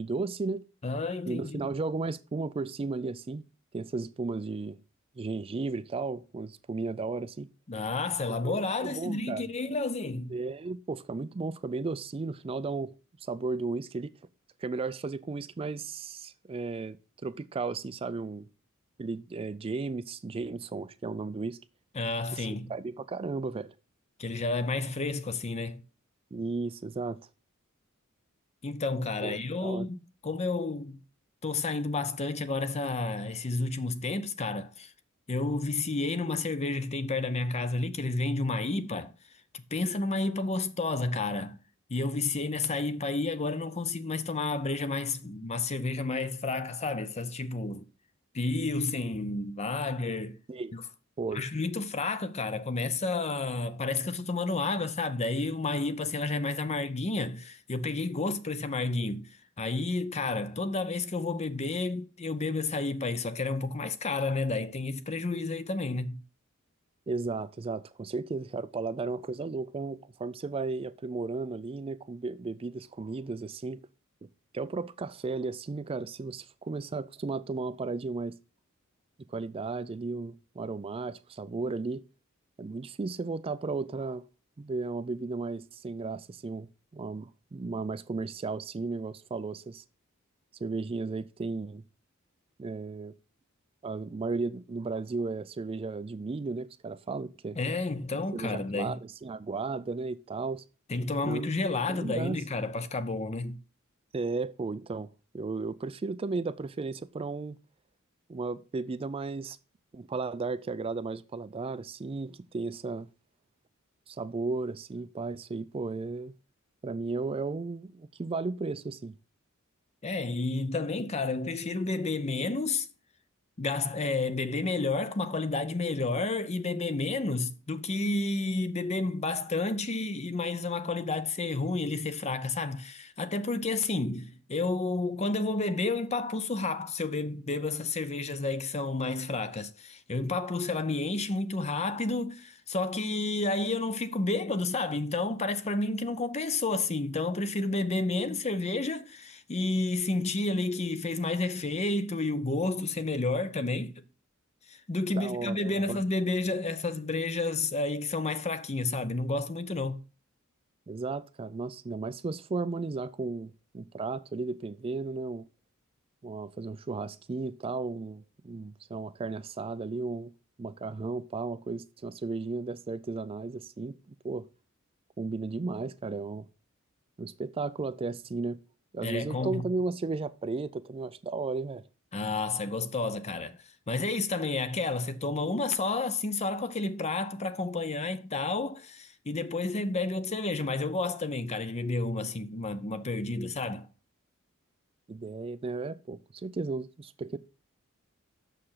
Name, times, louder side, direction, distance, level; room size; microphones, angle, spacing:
voice 1, 0.0-0.6 1.3-3.5 3.7-4.8 5.2-7.5 8.4-9.4 10.3-12.9 13.2-14.1 14.6-17.0 17.2-18.5 19.0-21.6 22.3-23.7 26.3-27.2 29.2-29.9 50.5-50.7 51.2-51.5 67.1-73.8 74.5-78.4 79.3-82.0 82.6-84.2 84.6-89.8 90.6-91.8 92.6-93.1 93.8-97.6 98.1-100.6 101.2-102.4 104.1-105.1 105.3-107.6 108.3-109.6 109.9-113.1 114.1-116.3 116.8-119.1 155.1-156.0 160.9-165.4 166.2-170.3 170.6-174.0 174.2-174.5 175.2-176.5 177.2-178.6 178.9-181.8 195.1-197.4, right 3 dB, 25° right, 0.3 m, -34 dB
voice 2, 0.8-1.7 7.7-10.4 21.9-22.7 24.2-25.8 28.6-31.0 31.4-34.9 35.3-39.1 39.7-41.6 41.9-47.8 48.3-50.4 50.7-50.8 51.3-66.2 97.5-98.9 100.9-103.6 120.0-122.9 123.6-154.0 154.7-160.0 179.0-179.6 182.1-183.6 183.9-193.9, left 3 dB, 30° left, 0.6 m, -31 dB
6.7 x 6.4 x 5.6 m
head